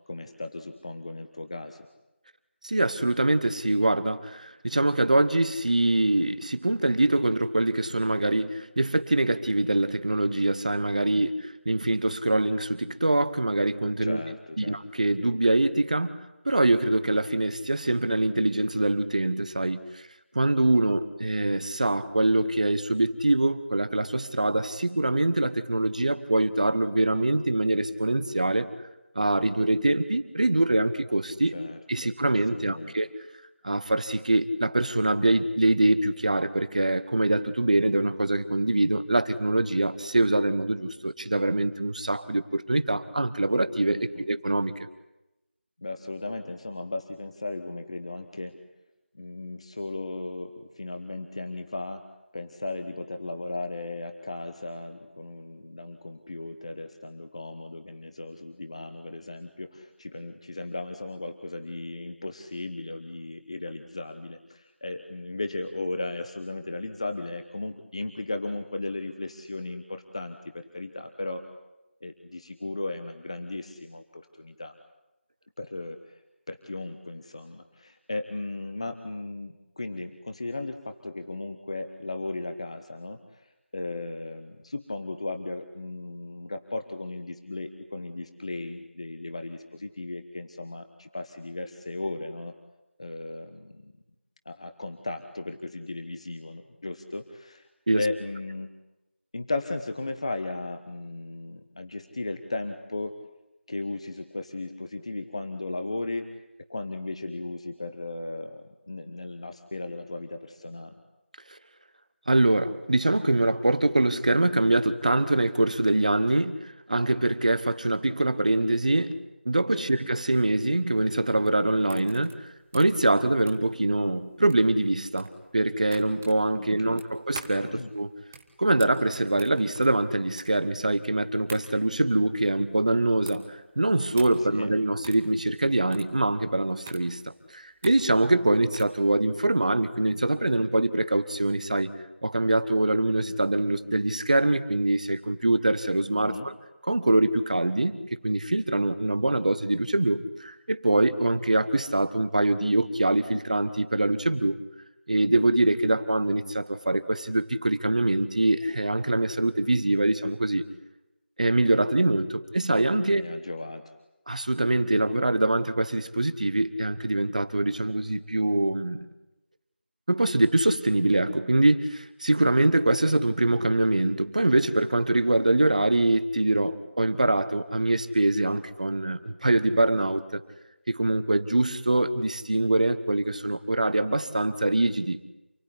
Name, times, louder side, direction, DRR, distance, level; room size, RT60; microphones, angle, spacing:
voice 1, 0.1-1.9 11.1-11.3 14.0-14.8 31.5-32.1 32.5-32.9 44.0-44.2 45.8-48.6 49.1-52.0 52.3-71.4 72.0-74.7 75.6-76.2 76.5-92.5 93.0-93.9 94.4-97.7 98.0-98.7 99.3-103.2 103.7-106.4 106.7-110.9 119.7-120.0 126.6-127.0 127.6-127.9 134.4-134.7 146.1-146.5 163.0-163.8, left 2 dB, 30° left, 7 dB, 1.2 m, -36 dB
voice 2, 2.6-11.3 11.6-14.2 14.6-16.2 16.4-20.0 20.3-28.7 29.1-31.5 31.9-33.1 33.6-44.8 97.9-98.0 111.5-111.6 112.3-119.2 119.4-128.1 128.6-137.2 137.5-141.9 142.2-146.5 146.9-154.6 155.1-160.7 161.4-163.3 164.3-169.1 170.1-180.4 180.9-185.2, right 2 dB, 40° right, 12 dB, 1.2 m, -24 dB
sound 1, 121.2-139.0, right 4 dB, 10° right, 1.0 m, -47 dB
28.0 x 19.0 x 10.0 m, 0.96 s
figure-of-eight pair, 170°, 7 cm